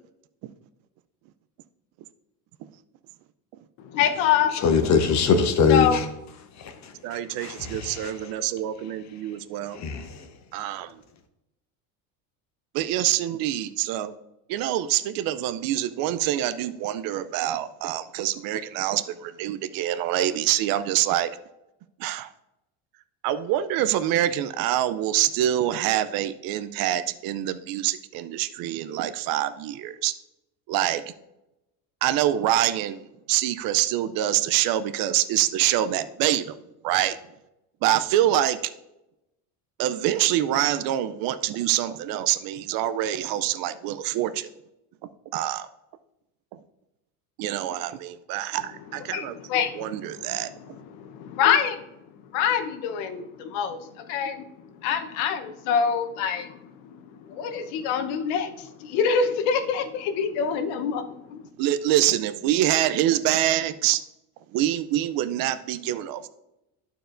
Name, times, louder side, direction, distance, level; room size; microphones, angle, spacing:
voice 1, 3.8-4.6 5.7-6.0 49.1-51.8 52.3-61.5, left 7 dB, 75° left, 1.0 m, -26 dB
voice 2, 4.5-6.1 6.5-6.8 7.4-8.3 9.2-9.4 9.7-10.3, left 5 dB, 40° left, 1.0 m, -23 dB
voice 3, 7.0-9.8 10.5-11.0 12.7-14.1 14.5-21.3 22.0-22.3 23.2-30.1 30.7-31.0 32.0-36.6 36.8-37.2 37.8-38.7 39.8-44.5 45.3-45.7 46.5-46.6 47.4-49.4 49.7-50.5 61.6-64.0 64.5-66.3, right 12 dB, 50° right, 0.5 m, -25 dB
12.0 x 4.7 x 2.6 m
supercardioid pair, 115°, 44 cm